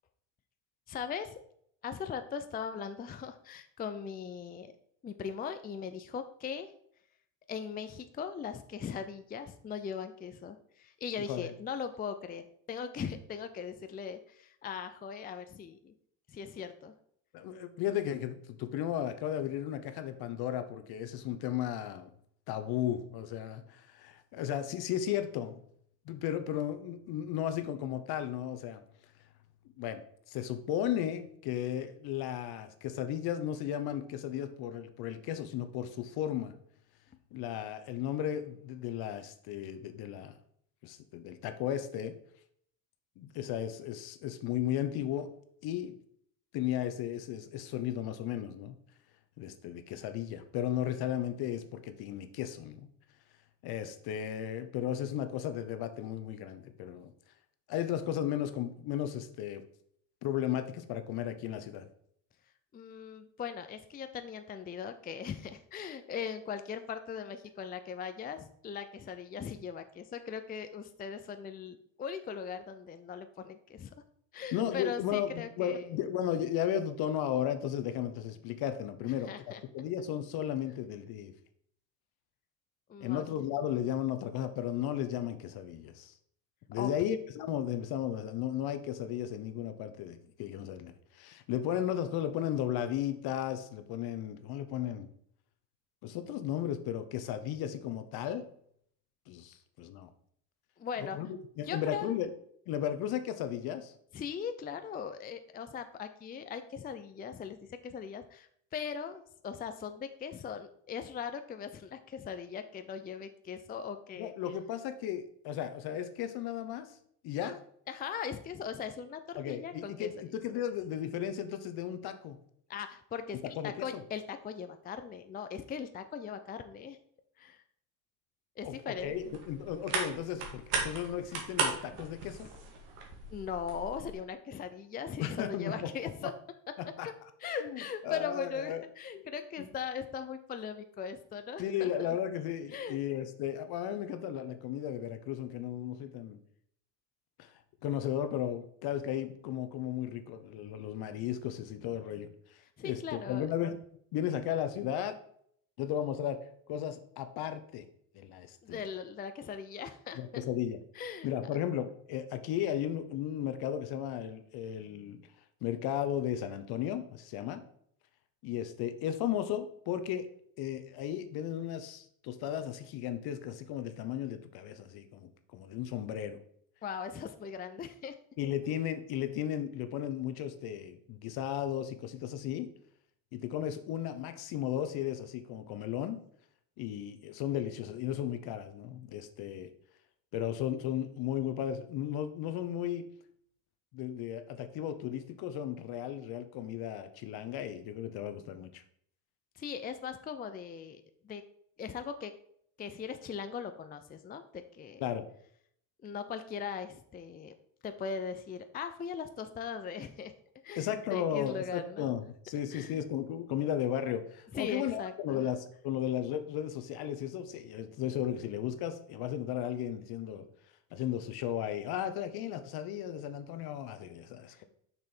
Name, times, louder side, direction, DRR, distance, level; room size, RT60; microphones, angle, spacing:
voice 1, 0.9-1.4 1.8-4.7 5.0-6.7 7.5-15.9 16.3-16.9 62.7-73.9 74.3-75.8 79.0-79.6 82.9-83.5 86.8-86.9 100.8-101.2 101.6-102.1 104.1-114.3 117.9-120.1 122.7-127.0 127.4-127.6 128.6-129.3 133.3-136.3 137.0-137.1 137.4-142.1 142.7-143.0 152.8-153.5 158.6-160.4 160.9-161.3 176.8-178.1 199.6-201.4 201.8-202.3 202.8-205.0 206.0-207.5 207.8-210.3 210.6-212.1 212.7-213.0 214.5-215.5 224.5-224.6, left 7 dB, 20° left, 9 dB, 0.5 m, -40 dB
voice 2, 17.3-22.1 22.5-25.6 26.1-28.8 29.8-36.5 37.3-40.3 40.8-42.1 43.2-45.3 45.6-46.0 46.5-48.8 49.4-52.9 53.6-57.1 57.7-59.6 60.2-61.9 74.5-81.3 83.0-86.1 86.7-95.1 96.0-98.5 99.3-100.1 101.0-102.3 102.7-103.9 114.2-116.9 117.2-117.6 119.4-122.4 123.6-124.0 128.6-132.5 135.2-135.9 136.2-136.3 136.8-137.1 137.6-137.8 138.0-138.8 139.1-139.3 141.6-146.4 147.4-147.5 147.8-152.3 152.8-153.8 154.1-155.1 155.8-156.4 156.7-157.9 158.1-158.8 160.1-160.8 161.2-165.2 165.6-167.6 168.4-170.3 170.6-176.4 178.4-182.7 183.3-186.2 186.8-189.7 190.3-193.1 193.9-198.8 205.0-205.2 210.8-220.5 220.9-224.6, left 10 dB, 55° left, 10 dB, 1.0 m, -35 dB
opening laptop and putting it on, 129.0-134.1, right 4 dB, 80° right, 2.0 m, -37 dB
6.1 x 6.1 x 4.5 m, 0.66 s
supercardioid pair, 100°, 43 cm